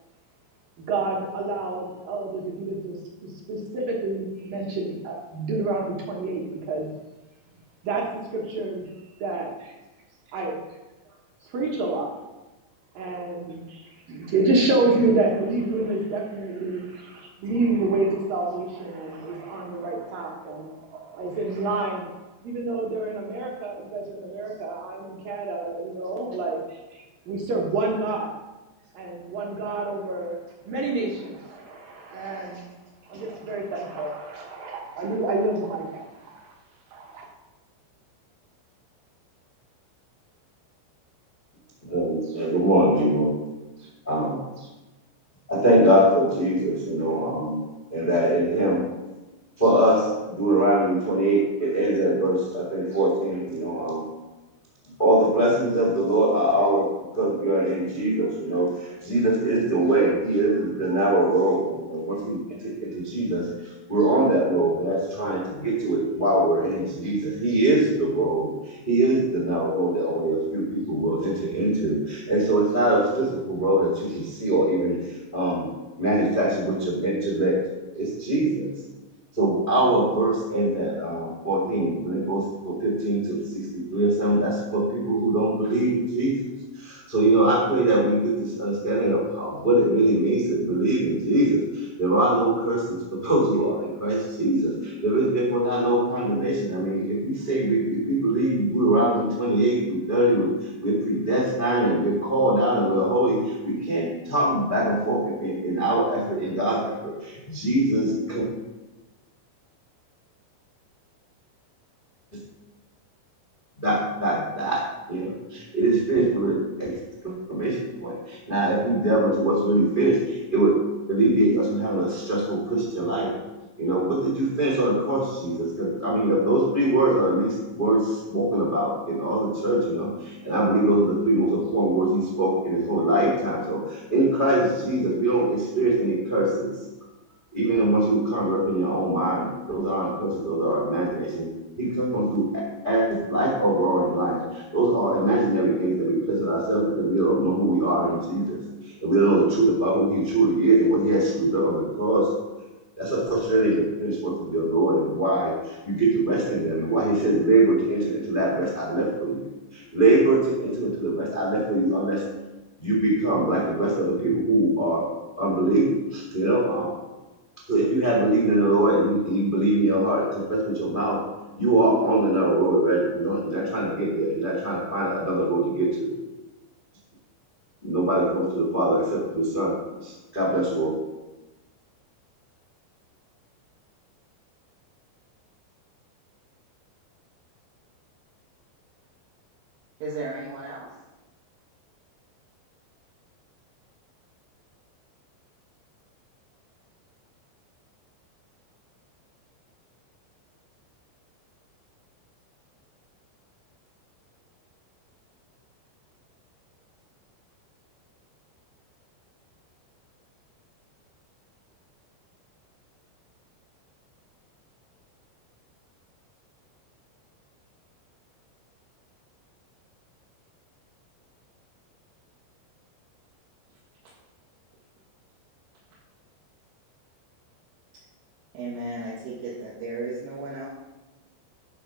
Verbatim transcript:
God allowed uh, the Leviticus to specifically mention uh, Deuteronomy twenty-eight, because that's the scripture that I preach a lot, and it just shows me that the believer is definitely leading the way to salvation and is on the right path. And Isaiah nine, even though they're in America, you guys are in America, I'm in Canada, you know, like, we serve one God, and one God over many nations. And I'm just very thankful. I live, I live behind that. Good morning, people. Um, I thank God for Jesus, you know, um, and that in Him, for us, Deuteronomy twenty-eight, it ends at verse, I think, fourteen, you know, um, all the blessings of the Lord are ours because we are in Jesus, you know. Jesus is the way, He is the narrow road. And once we get into Jesus, we're on that road, and that's trying to get to it while we're in Jesus. He is the road. He is the narrow road that only a few people will enter into. And so it's not a physical road that you can see or even um, manufacture with your intellect. It's Jesus. So our verse ends at um, fourteen. When it goes from fifteen to sixty-three or something, that's for people who don't believe in Jesus. So, you know, I pray that we get this understanding of how, what it really means to believe in Jesus. There are no curses for those who are in Christ Jesus. There is therefore not no condemnation. I mean, if we say we, if we believe in Deuteronomy twenty-eight through thirty, we're, we're predestined and we're called out and we're holy, we can't talk back and forth in, in our effort, in God's effort. Jesus could. That, that, that, you know, it is finished with an exclamation point. Now, if we delve into what's really finished, it would alleviate us from having a stressful Christian life. You know, what did you finish on the cross, Jesus? Because, I mean, those three words are at least words spoken about in all the church, you know, and I believe those are the three most important words He spoke in His whole lifetime. So, in Christ Jesus, we don't experience any curses. Even once you conjure up in your own mind, those aren't curses, those are imaginations. He comes through as life or roaring life. Those are imaginary things that we place on ourselves because we don't know who we are in Jesus. And we don't know the truth about who He truly is and what He has truly done on the cross. That's a frustrating finished work of your Lord, and why you get to rest in Him, and why He said, labor to enter into that rest I left for you. Labor to enter into the rest I left for you unless you become like the rest of the people who are unbelievers. You know, um, so if you have believed in the Lord and you, and you believe in your heart and confess with your mouth, you are on the narrow road already. You know, you're not trying to get there. You're not trying to find another road to get to. Nobody comes to the Father except through the Son. God bless you all. Is there anyone else? Amen. I take it that there is no one else.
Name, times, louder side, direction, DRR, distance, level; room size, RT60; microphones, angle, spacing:
voice 1, 0.8-3.0 3.2-6.9 7.8-9.7 10.3-10.6 11.4-12.1 13.0-13.8 14.1-28.3 28.9-30.4 30.6-32.7 33.0-36.5 36.9-37.3, right 2 dB, 70° right, 0 dB, 2.2 m, -28 dB
voice 2, 41.8-43.4 44.0-44.7 45.5-47.6 47.9-48.9 49.6-54.1 55.0-75.7 76.0-77.6 77.9-78.7 79.4-86.4 86.8-100.5 100.8-108.5 112.3-112.4 113.8-117.0 117.2-120.8 121.1-123.3 123.8-136.7 137.5-141.5 141.8-148.6 149.0-152.3 153.0-162.2 162.8-165.1 165.4-166.9 167.7-171.2 171.6-176.1 177.8-179.8 180.0-181.0, right 1 dB, 90° left, -4 dB, 0.4 m, -23 dB
voice 3, 190.0-190.9 228.5-230.7, right 2 dB, 90° right, -9 dB, 4.7 m, -34 dB
11.5 x 4.9 x 5.9 m, 1.1 s
omnidirectional pair, 5.4 m